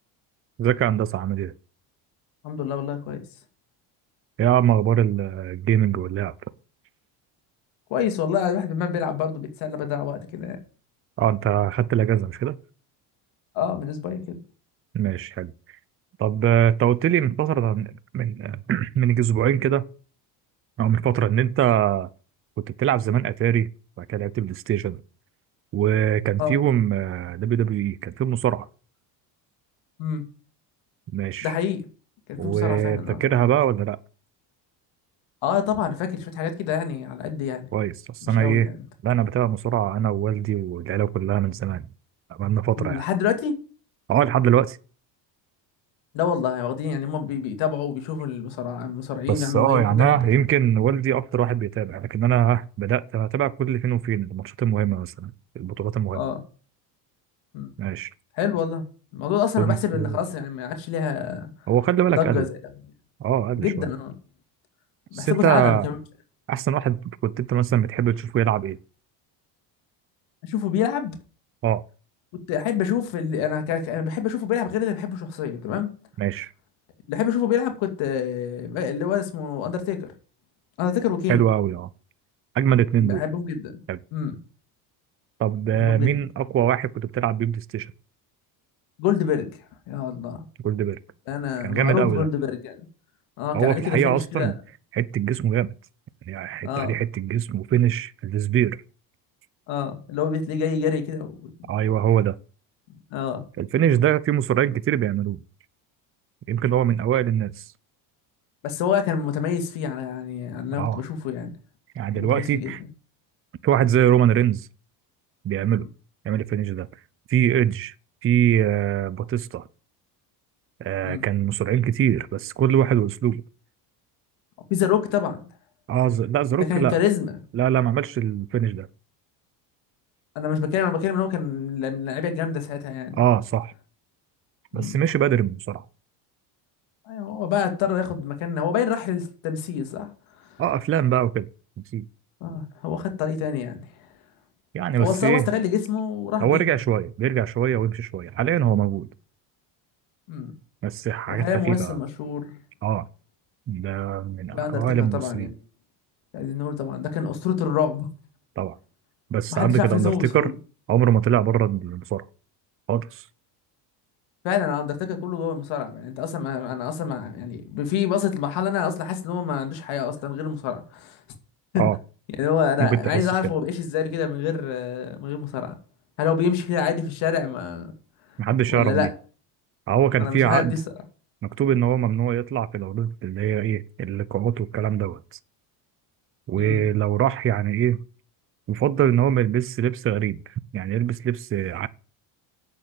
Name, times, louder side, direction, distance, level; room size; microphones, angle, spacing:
voice 1, 0.6-1.5 4.4-6.3 11.2-12.6 14.9-15.5 16.2-19.9 20.8-22.1 22.6-23.7 24.0-25.0 25.7-28.7 31.1-31.5 32.4-34.0 37.7-38.7 39.0-41.8 42.3-43.1 44.1-44.8 49.3-56.2 57.8-58.1 59.6-60.2 61.7-62.5 63.2-63.9 65.1-65.9 66.5-68.8 71.6-71.8 76.2-76.5 81.3-81.9 82.5-83.2 83.9-84.0 85.4-87.9 90.6-91.0 91.6-92.3 93.5-94.5 94.9-95.7 96.3-98.8 101.7-102.4 103.6-105.4 106.5-107.6 110.8-111.0 112.0-112.8 113.6-114.7 115.4-115.9 116.2-116.9 117.3-117.9 118.2-119.7 120.8-123.4 125.9-127.0 127.5-128.9 133.2-133.7 134.7-135.8 140.6-141.5 141.9-142.0 144.7-145.5 146.4-149.1 150.8-152.0 152.8-153.1 153.7-155.5 158.6-158.8 159.3-160.5 160.9-162.2 162.9-163.2 171.8-172.0 172.8-173.5 178.4-179.1 179.9-180.7 181.4-185.4 186.5-188.0 188.7-191.9, right 10 dB, 30° right, 0.5 m, -22 dB
voice 2, 2.4-3.2 7.9-10.6 13.6-14.4 26.4-26.6 30.0-30.2 31.4-31.9 32.3-33.2 35.4-37.7 38.4-38.7 42.8-43.6 46.1-50.1 56.1-56.4 57.5-57.7 58.4-58.8 59.1-61.5 62.1-62.5 63.6-64.1 65.1-66.0 70.4-71.1 72.5-75.9 77.1-80.1 80.8-81.4 83.0-83.8 84.1-84.4 85.7-86.2 89.0-89.5 89.9-90.4 91.3-92.8 93.4-94.5 96.6-97.0 99.7-101.7 103.1-103.4 108.6-111.5 112.1-112.7 121.0-121.2 124.7-125.4 126.7-127.3 130.4-133.1 134.7-135.0 137.1-140.1 142.4-143.8 145.0-146.7 150.3-150.5 151.3-152.5 154.5-154.8 155.1-155.5 156.3-158.1 159.5-160.5 164.4-171.2 171.7-171.8 172.4-175.7 176.2-177.9 178.7-179.1 180.2-180.8 186.6-186.8, left 8 dB, 70° left, 2.3 m, -26 dB
8.5 x 6.7 x 7.5 m
cardioid pair, 115°, 48 cm